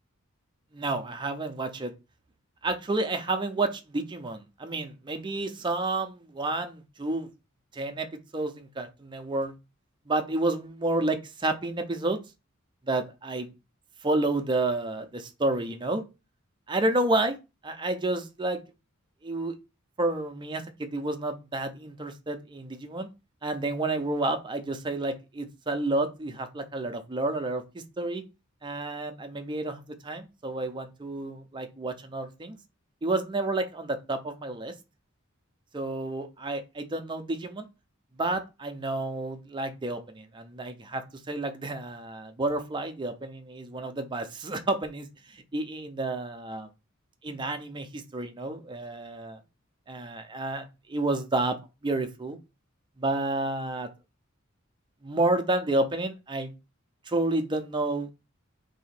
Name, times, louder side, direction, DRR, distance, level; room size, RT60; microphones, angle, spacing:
voice 1, 0.7-1.9 2.6-7.3 7.7-8.1 8.3-9.5 10.1-12.2 12.8-13.5 14.0-16.0 16.7-17.4 17.6-18.6 19.2-19.5 20.0-23.1 23.4-28.2 28.6-32.6 33.0-34.7 35.7-37.7 38.2-46.7 47.2-49.4 49.9-51.6 51.8-52.4 53.0-53.9 55.0-56.5 57.1-58.1, right 2 dB, 20° right, 6 dB, 0.5 m, -30 dB
2.8 x 2.7 x 4.2 m, 0.27 s
head